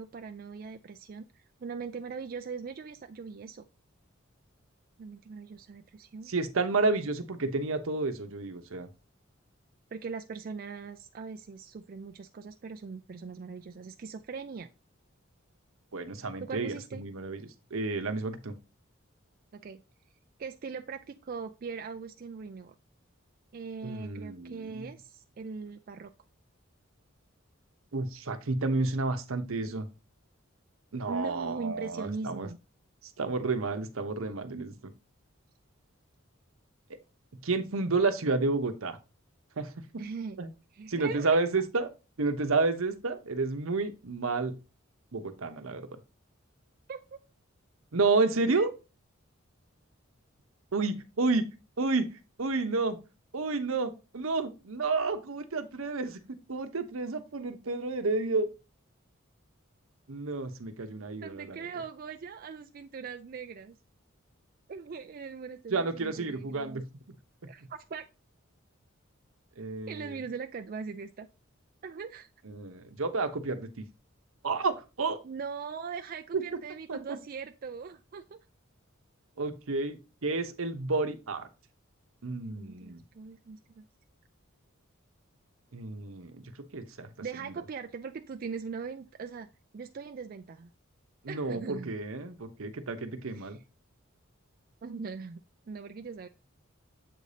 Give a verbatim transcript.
Paranoia, depresión. Una mente maravillosa. Dios mío, yo vi, esa, yo vi eso. Una mente maravillosa, depresión. Si es tan maravilloso, ¿por qué tenía todo eso? Yo digo, o sea. Porque las personas a veces sufren muchas cosas, pero son personas maravillosas. Esquizofrenia. Bueno, esa mente es muy maravillosa. Eh, la misma que tú. Ok. ¿Qué estilo practicó Pierre-Augustin Renoir? Eh, mm. Creo que es el barroco. Uf, aquí también me suena bastante eso. No, no impresionismo. Estamos, estamos re mal, estamos re mal en esto. ¿Quién fundó la ciudad de Bogotá? Si no te sabes esta, si no te sabes esta, eres muy mal bogotana, la verdad. No, ¿en serio? Uy, uy, uy, uy, no. Uy, no, no, no, ¿cómo te atreves? ¿Cómo te atreves a poner Pedro de Heredia? No, se me cayó una ídola. ¿Dónde creó Goya a sus pinturas negras? Ya no quiero seguir jugando. eh, en los miros de la cat va a decir esta. eh, yo te voy a copiar de ti. ¡Oh! ¡Oh! No, deja de copiarte de mí con tu acierto. Ok, ¿qué es el body art? Mm. Eh, yo creo que exacto. Deja de copiarte porque tú tienes una ventaja. O sea, yo estoy en desventaja. No, ¿por qué? ¿Por qué? ¿Qué tal que te quede mal? No, porque yo sé.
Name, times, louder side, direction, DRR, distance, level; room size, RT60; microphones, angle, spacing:
voice 1, 0.0-3.7 5.0-6.3 9.9-14.7 16.4-17.0 19.5-19.8 20.4-22.7 23.5-26.1 29.7-29.8 31.1-32.6 40.0-40.4 40.7-41.5 46.9-47.2 48.5-48.7 61.2-63.8 64.7-66.8 67.5-68.1 69.9-71.3 71.8-72.3 75.2-78.4 82.3-83.9 87.2-89.5 89.7-90.7 91.3-91.9 93.3-93.6 94.8-95.4 95.7-96.3, right 5 dB, 45° right, 6 dB, 0.3 m, -40 dB
voice 2, 6.3-8.9 15.9-17.4 17.7-18.5 23.8-24.9 27.9-29.9 30.9-32.5 33.2-34.9 37.4-39.0 39.6-39.7 40.4-40.5 40.9-41.9 42.2-44.5 45.1-45.9 47.9-48.7 50.7-51.4 51.8-52.1 52.4-53.0 53.3-58.5 60.1-61.6 65.7-66.8 69.6-70.2 72.5-73.8 74.4-75.2 76.3-76.4 76.9-77.2 79.4-81.5 82.2-83.0 85.7-86.4 86.7-87.1 87.4-87.5 91.2-93.6, right 3 dB, 80° right, 8 dB, 0.8 m, -30 dB
7.6 x 2.7 x 4.9 m, 0.30 s
head